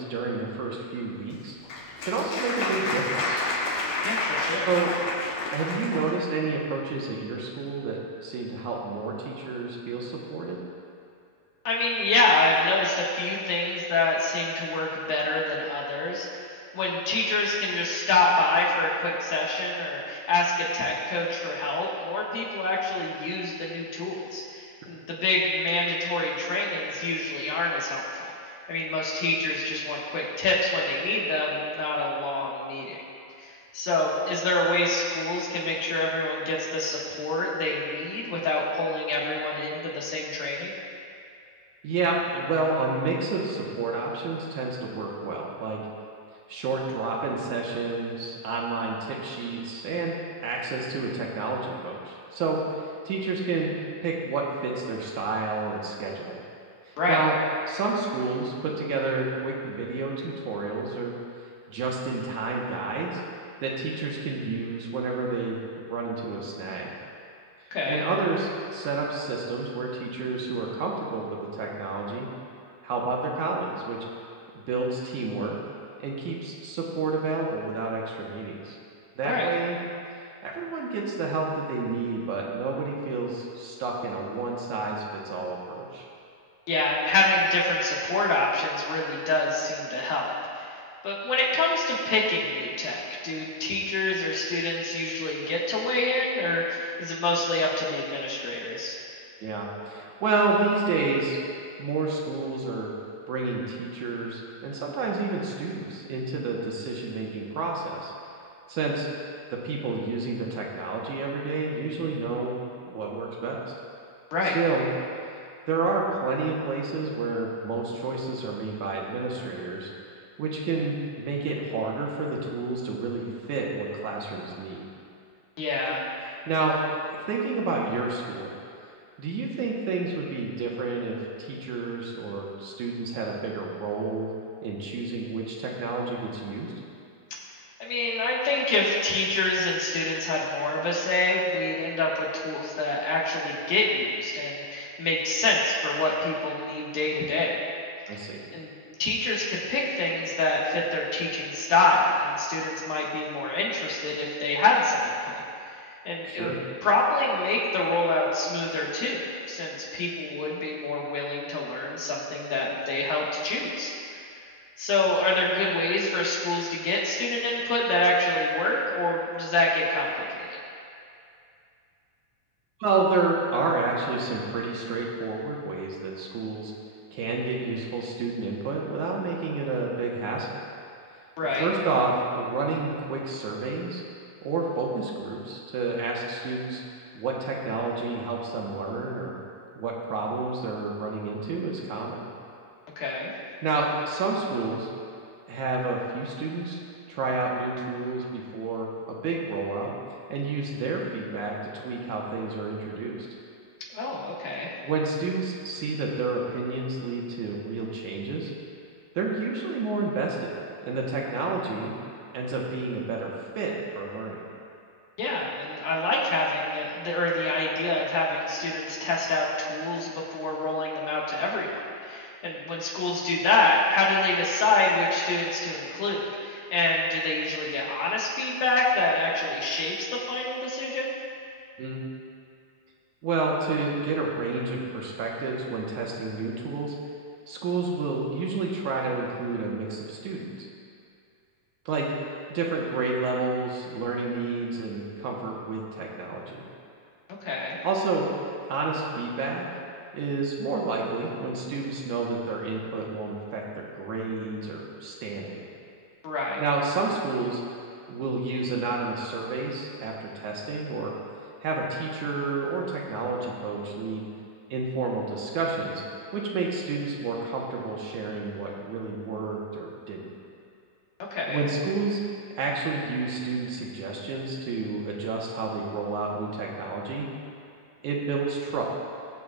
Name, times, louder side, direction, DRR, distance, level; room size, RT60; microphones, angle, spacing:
voice 1, 0.0-1.6 2.0-3.4 4.6-4.9 5.5-10.6 41.8-45.8 46.5-53.7 54.0-56.4 56.9-57.4 57.7-61.1 61.7-63.2 63.6-65.6 65.9-66.9 67.9-72.3 72.8-74.0 74.5-75.6 76.0-78.8 79.2-79.8 80.4-86.1 99.4-101.4 101.8-102.9 103.3-108.1 108.7-109.1 109.5-113.6 114.5-114.9 115.7-119.9 120.4-124.9 126.5-126.8 127.3-128.5 129.2-134.3 134.6-136.7 148.1-148.4 156.3-156.6 172.8-176.7 177.1-180.6 181.5-184.0 184.4-186.8 187.1-189.4 189.8-192.2 193.6-194.9 195.5-196.8 197.1-199.9 200.3-203.2 204.8-208.5 209.1-210.6 210.8-211.9 212.3-213.3 213.6-214.4 231.8-232.0 233.2-236.9 237.5-240.7 241.9-242.1 242.5-246.4 247.8-248.3 248.7-249.7 250.1-255.7 256.6-257.6 258.1-261.1 261.6-264.3 264.7-266.0 266.3-270.3 271.5-272.2 272.6-277.3 278.0-278.8, right 4 dB, 65° right, -2 dB, 2.4 m, -30 dB
Applause, 1.3-6.1, left 2 dB, 60° left, 2.1 m, -29 dB
voice 2, 4.0-4.7 11.6-33.0 33.4-40.7 57.0-57.2 67.7-68.0 79.2-79.5 86.7-99.0 114.3-114.6 125.6-126.0 137.8-147.6 148.5-148.7 149.0-164.2 164.8-170.6 181.4-181.7 193.0-193.3 203.9-204.7 215.2-231.1 247.4-247.8 256.2-256.6 271.2-271.6, left 2 dB, 85° left, -4 dB, 3.4 m, -26 dB
19.5 x 8.3 x 2.4 m, 2.4 s
omnidirectional pair, 4.0 m